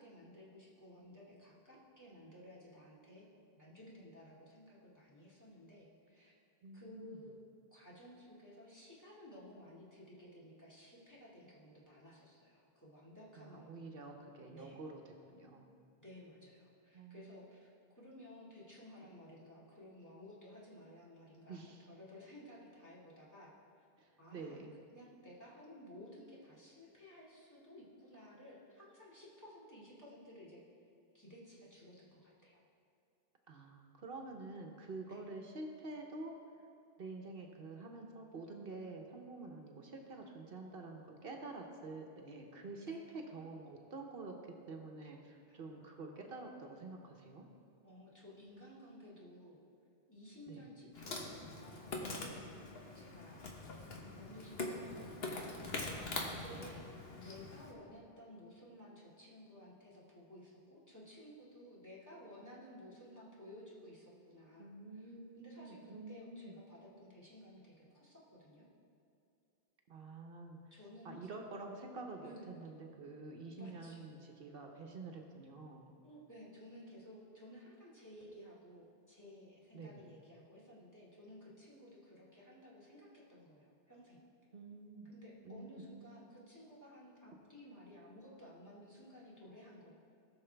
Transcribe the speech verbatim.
만들고 싶고 완벽에 가깝게 만들어야지 나한테 만족이 된다라고 생각을 많이 했었는데 그 음. 과정 속에서 시간을 너무 많이 들이게 되니까 실패가 된 경우도 많았었어요. 그 완벽함을 아 오히려 그게 네. 역으로 됐군요. 네 맞아요. 그래서 어. '그러면 대충 하란 말인가? 그럼 아무것도 하지 말란 말인가?' 또 별의별 생각을 다 해 보다가 '아 네네. 그냥 내가 하는 모든 게 다 실패할 수도 있구나.'를 항상 십 퍼센트 이십 퍼센트를 이제 기대치가 줄어든 것 같아요. 아 그러면은 네. 그거를 실패도 내 인생에 그 하면서 '모든 게 성공은 아니고 실패가 존재한다.'라는 걸 깨달았을 때 그 네. 실패 경험은 어떤 거였기 때문에 좀 그걸 깨달았다고 생각하세요? 어 저 인간관계도 네. 이심전심이었거든요. 제가 어느 순간 내 내가 원했던 모습만 저 친구한테서 보고 있었고 저 친구도 '내가 원하는 모습만 보여주고 있었구나.' 근데 사실 그때 음. 제가 받았던 배신감이 되게 컸었거든요. 아. 아 저는 이럴 거라고 생각을 못 예. 했는데 그 이십 맞죠. 년 지기가 배신을 했군요. 어 네. 저는 계속 저는 항상 제 얘기하고 제 생각을 네. 얘기하고 했었는데 저는 그 친구도 그렇게 한다고 생각했던 거예요 평생. 음. 근데 어느 음. 순간 그 친구가 한 앞뒤 말이 아무것도 안 맞는 순간이 도래한 거예요.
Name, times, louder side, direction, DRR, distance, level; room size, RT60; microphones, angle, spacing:
voice 1, 0.0-3.3 3.6-6.3 6.7-7.4 7.7-13.7 14.5-14.8 16.0-23.9 24.2-24.6 24.9-30.6 31.1-32.6 35.1-35.2 42.8-43.0 45.5-46.0 47.8-49.6 50.1-52.4 52.9-53.4 54.2-56.9 57.2-68.7 70.7-71.3 72.2-72.5 73.6-74.0 76.0-84.2 85.0-89.9, left 1 dB, 15° left, -6 dB, 2.1 m, -56 dB
voice 2, 6.6-7.2 13.4-15.7 16.9-17.4 21.5-21.8 24.0-24.8 33.5-36.3 37.0-47.5 50.5-50.7 56.5-56.6 64.6-66.6 69.9-70.6 71.0-76.0 79.7-80.0 84.5-85.1 85.4-85.9, right 3 dB, 65° right, 2 dB, 1.1 m, -48 dB
Insect, 50.9-57.7, left 2 dB, 75° left, 1.3 m, -43 dB
18.5 x 6.5 x 3.4 m, 2.6 s
omnidirectional pair, 1.0 m